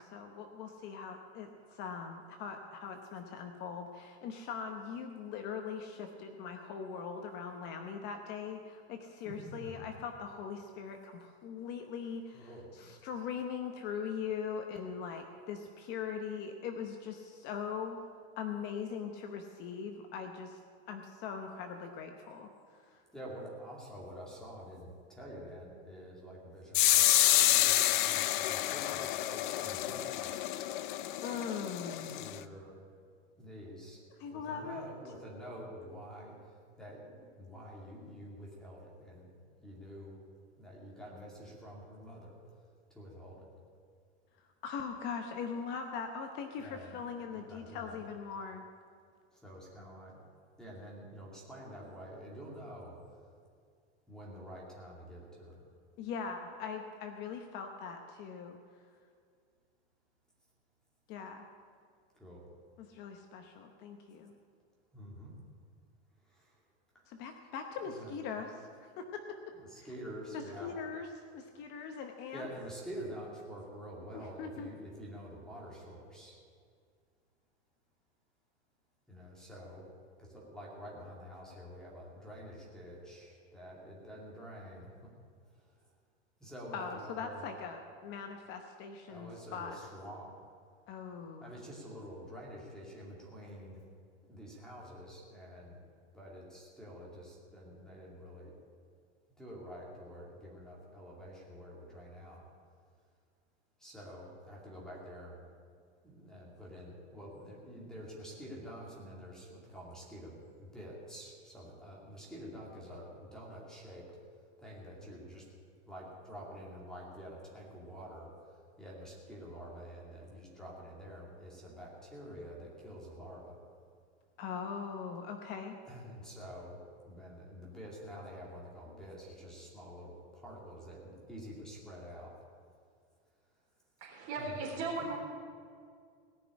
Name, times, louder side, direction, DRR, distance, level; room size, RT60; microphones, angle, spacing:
voice 1, 0.0-18.0 18.4-20.6 20.9-23.0 31.2-32.3 34.2-34.9 44.6-48.6 56.0-58.6 61.1-61.5 62.8-64.3 67.1-68.5 68.8-69.4 69.8-69.9 70.3-71.1 71.3-72.5 74.1-74.7 86.7-89.8 90.9-91.5 124.4-125.7, left 6 dB, 30° left, 5 dB, 0.9 m, -41 dB
voice 2, 9.2-9.9 12.3-12.7 23.1-30.7 31.9-32.8 33.4-36.4 36.8-39.3 39.6-40.2 40.6-42.4 42.9-43.5 46.6-47.0 47.3-48.1 49.3-50.2 50.6-53.0 54.1-55.6 62.2-62.4 64.9-65.3 66.2-66.6 67.8-68.2 69.7-70.7 72.3-76.3 79.1-79.8 80.2-84.9 86.4-87.4 89.1-90.3 91.4-93.8 94.2-95.8 96.1-98.5 99.4-102.4 103.8-105.4 106.0-114.1 114.6-115.4 115.9-118.3 118.8-123.5 125.9-126.8 127.0-132.3 134.4-134.5, equal, ahead, -4 dB, 2.4 m, -48 dB
sound 1, 26.7-32.4, left 15 dB, 50° left, 0.5 m, -29 dB
voice 3, 134.0-135.2, right 3 dB, 40° right, -1 dB, 3.6 m, -37 dB
17.5 x 6.1 x 9.7 m, 2.1 s
supercardioid pair, 160°, 33 cm